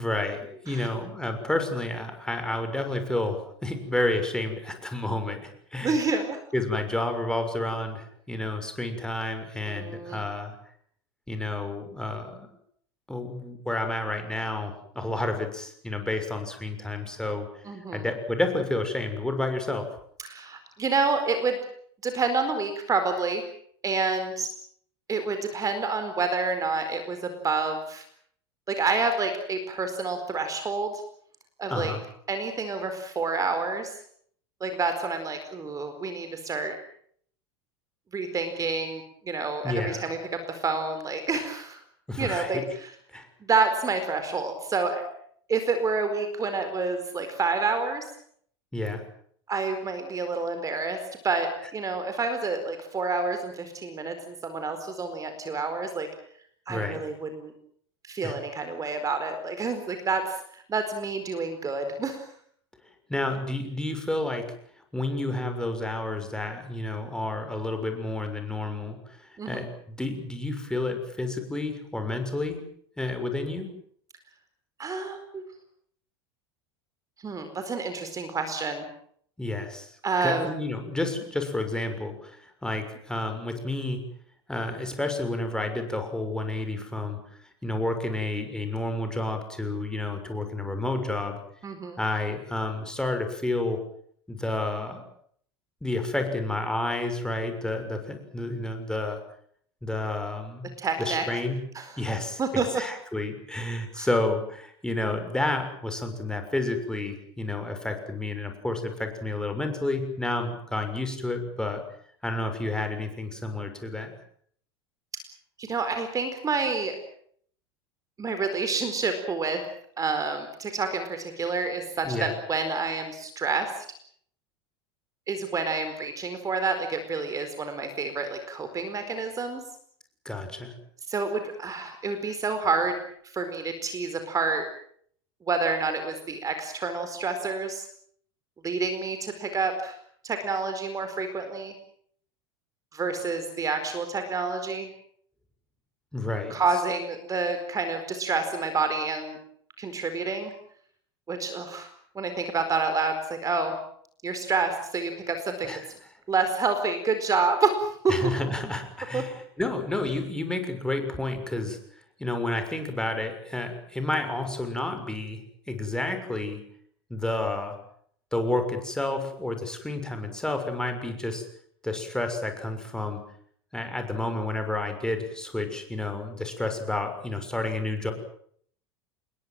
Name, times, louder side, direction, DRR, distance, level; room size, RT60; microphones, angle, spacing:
voice 1, 0.0-6.0 6.5-10.6 11.3-12.5 13.1-17.5 17.9-19.9 31.7-32.0 39.6-40.0 42.1-42.6 43.1-43.3 48.7-49.0 56.7-57.0 58.2-58.4 63.1-64.5 64.9-72.6 73.0-73.7 79.4-84.0 84.5-87.2 87.6-91.4 92.0-93.8 94.3-95.0 95.8-99.2 99.8-100.7 101.0-101.6 102.0-102.4 102.7-111.8 112.2-114.1 122.0-122.3 130.2-130.7 146.1-146.6 155.7-155.8 158.1-161.8 162.2-166.6 167.1-167.8 168.3-171.4 171.8-173.2 173.7-178.1, left 2 dB, 5° left, 6 dB, 6.5 m, -30 dB
voice 2, 5.8-6.4 9.7-10.2 17.6-18.0 20.2-21.6 22.0-23.4 23.8-24.5 25.1-28.0 28.7-31.0 31.6-31.9 32.3-33.9 34.6-36.8 38.1-41.8 42.2-42.9 43.4-45.1 45.5-48.1 49.5-51.0 51.2-56.1 56.7-57.5 58.1-62.3 69.4-69.7 74.8-75.4 77.2-78.8 80.0-80.5 91.6-92.0 100.8-101.4 101.7-102.0 102.4-102.7 104.0-104.1 115.6-117.0 118.2-119.6 120.0-123.8 125.3-129.6 131.1-133.0 133.3-134.7 135.5-137.9 138.6-140.0 140.2-141.7 142.9-144.9 146.5-149.4 149.8-150.5 151.3-151.9 152.1-153.7 154.2-155.8 156.3-158.1 159.1-159.2, right 4 dB, 25° right, 8 dB, 4.4 m, -28 dB
28.0 x 21.5 x 7.7 m, 0.63 s
figure-of-eight pair, 80°, 14 cm